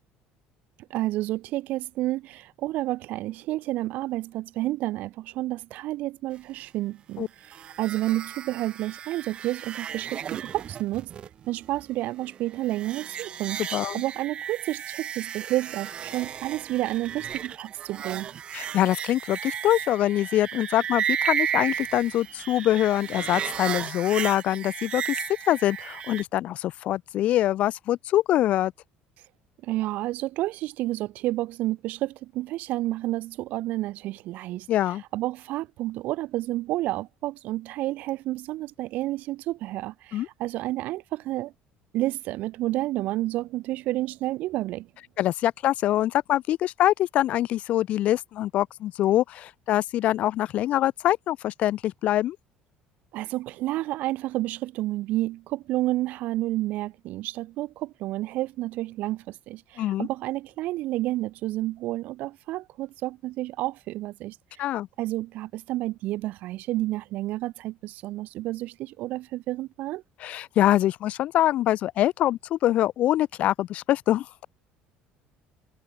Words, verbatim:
Also so Tierkästen oder aber kleine Schälchen am Arbeitsplatz verhindern einfach schon, dass Teile jetzt mal verschwinden. Also wenn du Zubehör gleich einsortierst und auch beschriftliche Boxen nutzt, dann sparst du dir einfach später längeres Suchen. Super. Aber auch eine kurze Checkliste hilft einfach schon, alles wieder an den richtigen Platz zu bringen. Ja, das klingt wirklich durchorganisiert. Und sag mal, wie kann ich eigentlich dann so Zubehör und Ersatzteile so lagern, dass sie wirklich sicher sind und ich dann auch sofort sehe, was wozu gehört? Ja, also durchsichtige Sortierboxen mit beschrifteten Fächern machen das Zuordnen natürlich leicht. Ja. Aber auch Farbpunkte oder aber Symbole auf Box und Teil helfen besonders bei ähnlichem Zubehör. Hm? Also eine einfache Liste mit Modellnummern sorgt natürlich für den schnellen Überblick. Ja, das ist ja klasse. Und sag mal, wie gestalte ich dann eigentlich so die Listen und Boxen so, dass sie dann auch nach längerer Zeit noch verständlich bleiben? Also klare, einfache Beschriftungen wie Kupplungen H null Märklin statt nur Kupplungen helfen natürlich langfristig. Mhm. Aber auch eine kleine Legende zu Symbolen oder Farbcodes sorgt natürlich auch für Übersicht. Klar. Also gab es dann bei dir Bereiche, die nach längerer Zeit besonders übersichtlich oder verwirrend waren? Ja, also ich muss schon sagen, bei so älterem Zubehör ohne klare Beschriftung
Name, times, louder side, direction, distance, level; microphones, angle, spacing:
voice 1, 0.9-11.1 11.5-13.6 13.9-18.3 29.6-41.5 41.9-44.9 53.1-64.4 65.0-70.0, right 16 dB, 55° right, 2.6 m, -30 dB
sound 1, 7.4-26.2, right 9 dB, 30° right, 0.6 m, -34 dB
voice 2, 18.5-25.2 25.5-28.7 34.7-35.0 40.1-40.3 45.2-52.4 59.8-60.1 64.6-64.9 70.2-74.4, left 13 dB, 45° left, 0.4 m, -24 dB
cardioid pair, 170°, 3 cm